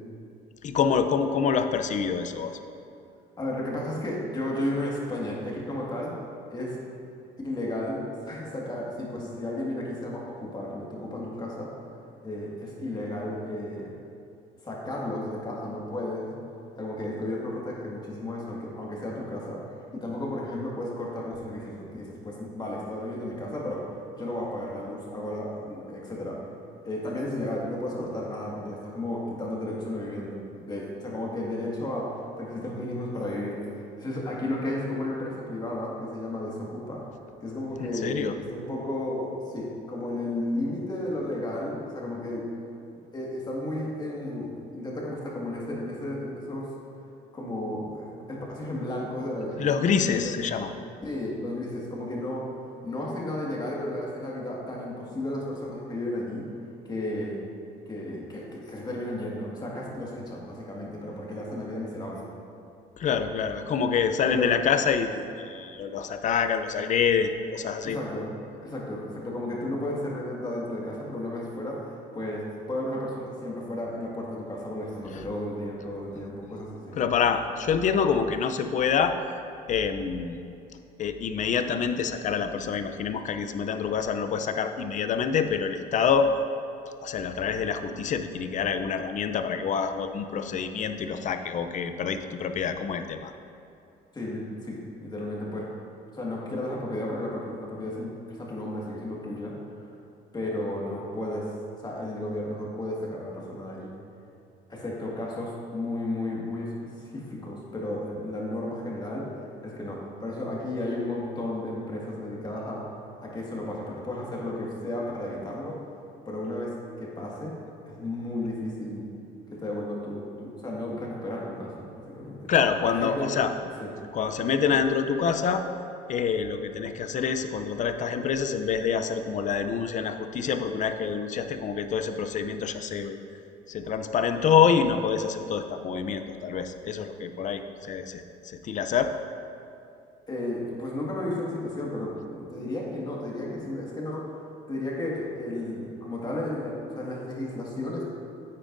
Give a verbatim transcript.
¿Y cómo, cómo, cómo lo has percibido eso vos? A ver, lo que pasa es que yo, yo vivo en España y aquí como tal es ilegal sacar, si, pues, si alguien viene aquí se llama ocupar, cuando te ocupan tu casa, eh, es ilegal eh, sacarlos de casa, no puedes. O sea, como que el gobierno protege muchísimo eso, aunque, aunque sea tu casa. Y tampoco, por ejemplo, puedes cortar los servicios. Porque dices, pues vale, estoy viviendo en mi casa, pero yo no voy a pagar la luz, agua, etcétera. Eh, también es ilegal, no puedes cortar nada porque estás como quitando el derecho a la vivienda. De, o sea, como que el derecho a requisitos mínimos para vivir. Entonces, aquí lo que hay es como una empresa privada que se llama Desocupa, que es como ¿En que serio? está un poco, sí, como en el límite de lo legal, o sea, como que eh, está muy en, intenta como estar como en, ese, en ese- esos, como espacios en blanco de la ley. Los grises se llaman. Sí, los dices, como que no, no hacen nada ilegal, pero le hacen la vida tan imposible a las personas que viven allí que, que, que, que, que se terminan yendo. O sea, casi los echan, básicamente, pero porque le hacen la vida miserable. Claro, claro. Es como que salen de la casa y los atacan, los agreden, cosas así. Exacto, exacto, exacto. Como que tú no puedes ser reventa dentro de casa, pero una vez fuera, pues puede haber una persona siempre fuera en la puerta de tu casa molestándote todo el día, todo el tiempo, cosas así. Pero pará, yo entiendo como que no se pueda eh, eh, inmediatamente sacar a la persona. Imaginemos que alguien se meta en tu casa, no lo puedes sacar inmediatamente, pero el Estado, o sea, a través de la justicia te tiene que dar alguna herramienta para que vos hagas algún procedimiento y lo saques, o que perdiste tu propiedad. ¿Cómo es el tema? Sí, sí, literalmente pues. O sea, no quieras la propiedad porque la, pro- la propiedad sí está a tu nombre, sigue siendo tuya, pero no puedes, o sea, el gobierno no puede sacar a la persona de ahí, excepto casos muy, muy, muy específicos, pero la norma general es que no. Por eso aquí hay un montón de empresas dedicadas a, a que eso no pase, porque puedes hacer lo que sea para evitarlo, pero una vez que pase, es muy difícil que te devuelvan tu, tu- o sea, no recuperar tu casa, básicamente. Claro, Aquí cuando, o lo, sí. sea, cuando se meten adentro de tu casa, eh, lo que tenés que hacer es contratar a estas empresas en vez de hacer como la denuncia en la justicia, porque una vez que denunciaste, como que todo ese procedimiento ya se, se transparentó y no podés hacer todos estos movimientos, tal vez. Eso es lo que por ahí se, se, se estila hacer. Eh, pues nunca me he visto en situación, pero te diría que no, te diría que sí, es que no, te diría que el, como tal, el- o sea, las legislaciones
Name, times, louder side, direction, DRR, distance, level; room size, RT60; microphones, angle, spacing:
voice 1, 0.6-2.6 37.8-38.3 49.6-50.7 63.0-68.0 76.9-79.1 79.7-80.4 81.0-86.3 87.0-93.3 122.5-123.5 124.1-125.6 126.1-133.2 133.7-139.1, left 7 dB, 45° left, 9 dB, 0.6 m, -26 dB
voice 2, 3.4-6.1 6.5-6.8 7.4-11.7 12.2-13.9 14.6-16.3 16.8-23.9 24.2-26.4 26.9-37.0 37.4-42.5 43.1-46.7 47.3-49.7 50.0-50.3 51.0-52.5 52.8-56.5 56.9-57.4 57.9-62.3 64.2-64.5 67.8-68.3 68.6-77.0 94.1-95.7 96.1-99.9 100.3-101.5 101.8-103.9 104.7-106.7 107.0-109.4 109.6-112.8 113.2-115.8 116.3-117.6 117.9-119.1 119.5-122.5 122.8-123.3 123.8-123.9 140.3-148.0, left 1 dB, 25° left, -3 dB, 1.8 m, -33 dB
9.9 x 8.6 x 2.6 m, 2.6 s
cardioid pair, 110°, 17 cm